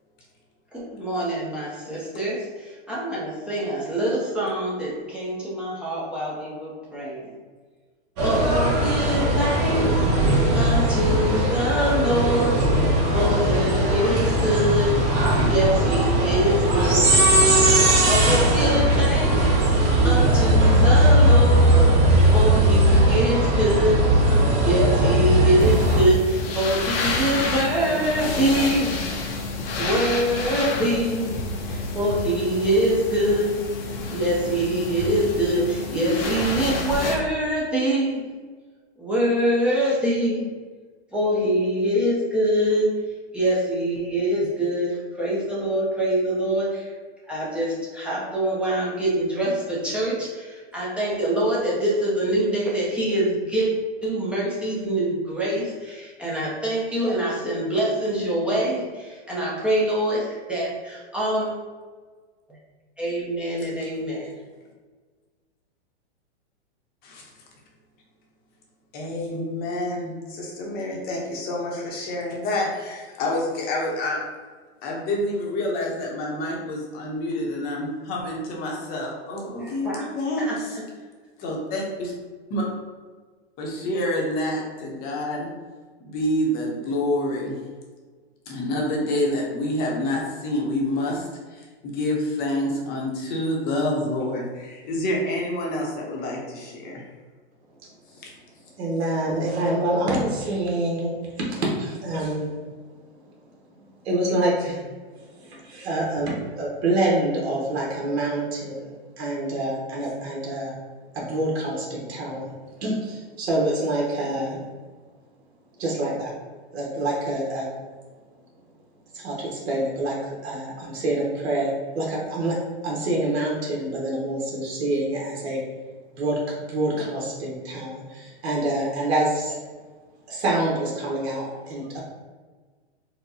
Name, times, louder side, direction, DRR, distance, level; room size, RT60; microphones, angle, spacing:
voice 1, 0.7-7.3 8.2-9.9 10.5-12.6 13.1-17.3 18.1-19.5 20.0-22.0 22.3-24.0 24.3-29.0 29.8-33.5 34.1-38.2 39.0-40.5 41.1-42.9 43.3-46.9 47.3-53.7 54.0-61.5 63.0-64.3 79.5-80.1 80.4-80.8, right 1 dB, 5° right, -7 dB, 0.5 m, -24 dB
sound 1, 8.2-26.0, right 1 dB, 45° right, 1.3 m, -18 dB
sound 2, 25.6-37.2, left 3 dB, 60° left, 0.6 m, -29 dB
voice 2, 68.9-74.2 74.8-80.8 81.4-82.1 82.5-82.6 83.6-85.5 86.0-87.6 88.5-97.0 98.2-98.3, left 1 dB, 30° left, -2 dB, 0.7 m, -27 dB
voice 3, 98.8-102.5 104.0-104.8 105.4-108.9 109.2-110.7 111.1-112.5 112.8-114.6 115.8-116.3 116.7-117.7 119.1-120.2 120.4-122.6 122.8-125.6 126.1-126.4 126.7-129.6 130.3-132.0, right 1 dB, 65° right, -2 dB, 1.1 m, -26 dB
4.4 x 2.1 x 2.7 m, 1.4 s
hypercardioid pair, 135°, 34 cm